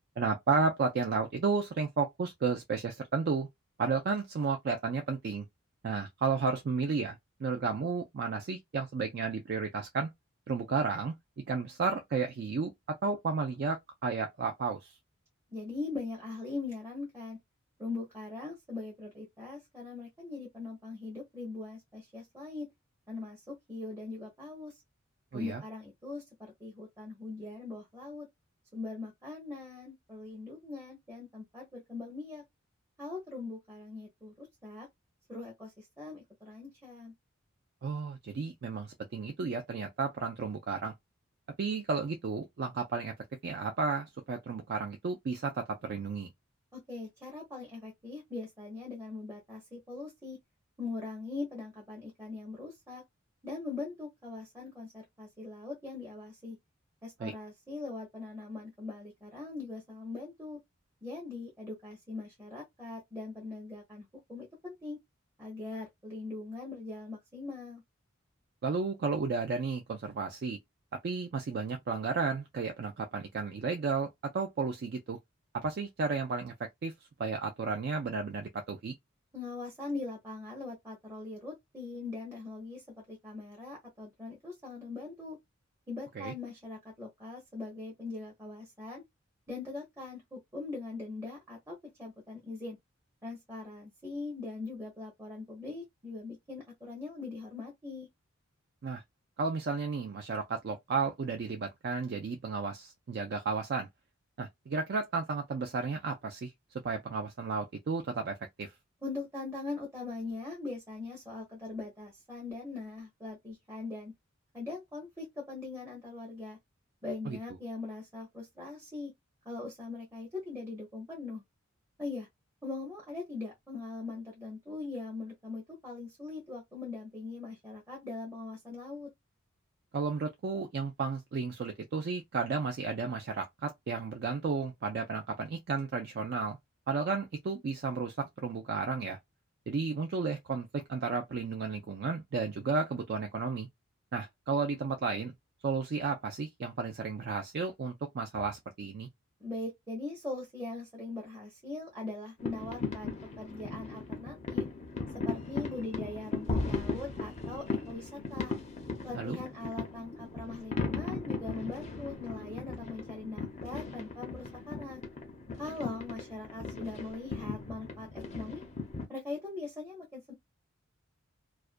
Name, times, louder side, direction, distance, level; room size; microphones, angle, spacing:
voice 1, 0.2-3.5 3.8-5.4 5.8-10.1 10.5-11.1 11.5-14.9 25.3-25.6 37.8-40.9 41.6-43.1 43.4-46.3 57.2-57.3 68.6-70.6 71.0-75.2 75.5-76.9 77.2-78.9 86.2-86.3 98.8-99.0 99.4-103.9 104.4-106.5 106.8-108.7 117.3-117.4 129.9-136.6 136.9-139.2 139.7-143.7 144.1-145.3 145.6-149.1 159.1-159.4, right 4 dB, 50° right, 0.4 m, -33 dB
voice 2, 15.5-17.4 17.8-22.7 23.1-24.7 25.3-28.3 28.7-32.4 33.0-34.9 35.3-37.1 46.7-50.4 50.8-53.0 53.4-56.6 57.0-60.6 61.0-65.0 65.4-67.8 79.3-85.4 85.9-89.0 89.5-92.8 93.2-98.1 109.0-114.1 114.5-116.6 117.0-119.1 119.4-121.4 122.0-122.3 122.6-129.1 149.4-154.6 155.1-158.5 159.0-165.0 165.6-168.6 169.1-170.3, left 3 dB, 15° right, 0.7 m, -41 dB
sound 1, 152.4-169.1, left 3 dB, 35° left, 0.5 m, -37 dB
2.4 x 2.1 x 2.4 m
head